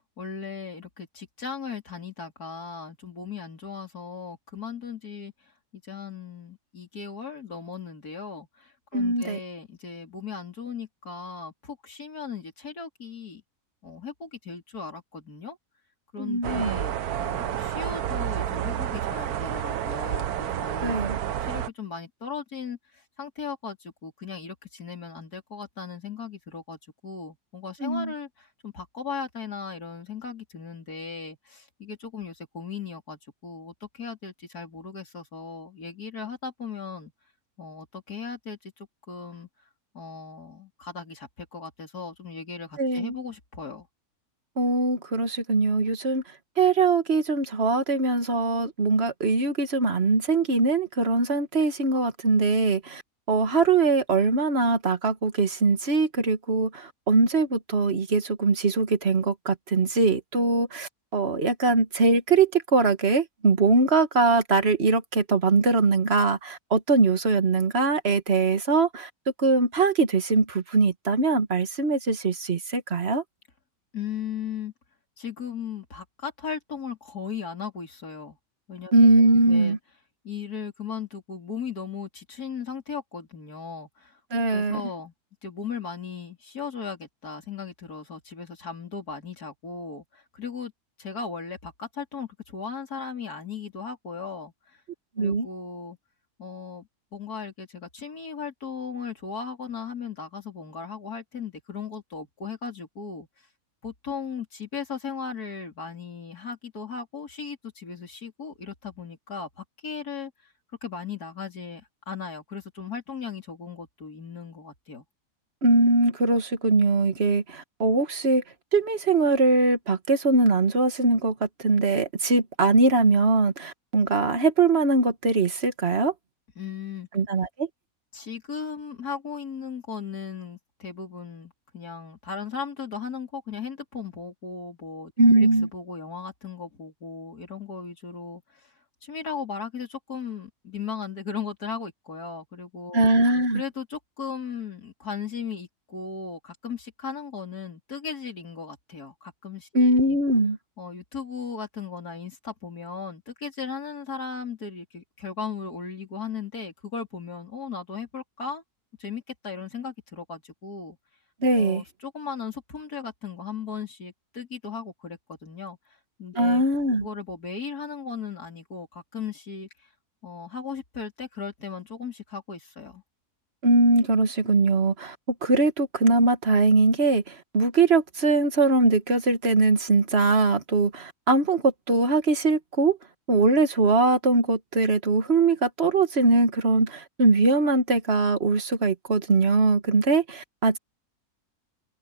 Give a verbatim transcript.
원래 이렇게 직장을 다니다가 좀 몸이 안 좋아서 그만둔 지 이제 한 이 개월 넘었는데요. 음 네. 그런데 이제 몸이 안 좋으니까 푹 쉬면은 이제 체력이 어 회복이 될 줄 알았거든요. 음. 그런데 푹 쉬어도 이제 회복이 잘 안 되더라고요. 그래서 네. 체력이 좀 많이 떨어진 상태여 가지고 '그냥 이렇게 지내면 안 될 것 같다.'는 생각이 들어 가지고 뭔가 음. '생활을 좀 바꿔 봐야 되나.' 이런 생각이 드는데 이게 쪼금 요새 고민이어 가지고 어떻게 해야 될지 잘 모르겠어서 얘기를 하다 보면 어 어떻게 해야 될지 쪼끔 어 가닥이 잡힐 것 같아서 좀 얘기를 같이 해 네. 보고 싶어요. 어 그러시군요. 요즘 체력이 좀 저하되면서 뭔가 의욕이 좀 안 생기는 그런 상태이신 것 같은데 어 하루에 얼마나 나가고 계신지 그리고 언제부터 이게 조금 지속이 된 것 같은지 또 어 약간 제일 크리티컬하게 '뭔가가 나를 이렇게 더 만들었는가? 어떤 요소였는가?'에 대해서 쪼끔 파악이 되신 부분이 있다면 말씀해 주실 수 있을까요? 음. 지금 바깥 활동을 거의 안 하고 있어요. 왜냐면은 이제 음. 일을 그만두고 몸이 너무 지친 상태였거든요. 네. 그래서 이제 '몸을 많이 쉬어 줘야겠다.' 생각이 들어서 집에서 잠도 많이 자고 그리고 제가 원래 바깥 활동을 그렇게 좋아하는 사람이 아니기도 하고요. 네. 그리고 어 뭔가 이렇게 제가 취미 활동을 좋아하거나 하면 나가서 뭔가를 하고 할 텐데 그런 것도 없고 해 가지고 보통 집에서 생활을 많이 하기도 하고 쉬기도 집에서 쉬고 이렇다 보니까 밖에를 그렇게 많이 나가지 않아요. 그래서 좀 활동량이 적은 것도 있는 것 같아요. 음 그러시군요. 이게 어 혹시 취미 생활을 밖에서는 안 좋아하시는 것 같은데 집 안이라면 뭔가 해 볼 만한 것들이 있을까요? 음. 간단하게? 지금 하고 있는 거는 대부분 그냥 다른 사람들도 하는 거 그냥 핸드폰 보고 뭐 넷플릭스 음. 보고 영화 같은 거 보고 이런 거 위주로 취미라고 말하기도 쪼끔 민망한데 그런 것들 하고 있고요. 그리고 아. 그래도 쪼끔 관심이 있고 가끔씩 하는 거는 뜨개질인 것 같아요. 가끔씩 음. 어 유튜브 같은 거나 인스타 보면 뜨개질하는 사람들이 이렇게 결과물을 올리고 하는데 그걸 보면 '어 나도 해 볼까? 재밌겠다.' 이런 생각이 들어 가지고 어 네. 조그마한 소품들 같은 거 한 번씩 뜨기도 하고 그랬거든요. 근데 아. 그거를 뭐 매일 하는 거는 아니고 가끔씩 어 하고 싶을 때 그럴 때만 쪼금씩 하고 있어요. 음 그러시군요. 어 그래도 그나마 다행인 게 무기력증처럼 느껴질 때는 진짜 또 아무것도 하기 싫고 뭐 원래 좋아하던 것들에도 흥미가 떨어지는 그런 좀 위험한 때가 올 수가 있거든요. 근데 아직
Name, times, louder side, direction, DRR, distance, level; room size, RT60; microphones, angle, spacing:
voice 1, 0.2-5.3 5.7-13.4 13.8-15.6 16.1-21.0 21.4-22.8 23.2-37.1 37.6-39.5 39.9-43.9 73.9-74.7 75.2-78.4 78.7-79.8 80.2-84.2 84.5-85.1 85.4-90.7 91.0-94.5 95.2-96.0 96.4-103.3 103.8-110.3 110.8-115.0 126.6-127.1 128.1-138.6 139.0-143.0 143.5-150.2 150.8-158.6 159.0-161.0 161.5-165.8 166.2-166.6 167.0-169.7 170.2-173.0, left 6 dB, 85° left, 4.2 m, -37 dB
voice 2, 8.9-9.4 16.2-16.8 20.8-21.2 27.8-28.1 42.8-43.2 44.6-46.2 46.6-53.0 53.3-69.1 69.4-73.2 78.9-79.8 84.3-84.8 95.2-95.5 115.6-118.4 118.7-126.1 127.2-127.7 135.2-135.7 142.9-143.6 149.7-150.6 161.4-161.8 166.4-167.1 173.6-175.2 175.4-183.0 183.3-190.8, right 3 dB, 45° right, 1.8 m, -21 dB
sound 1, 16.4-21.7, right 10 dB, 80° right, 1.3 m, -29 dB
open air
omnidirectional pair, 1.6 m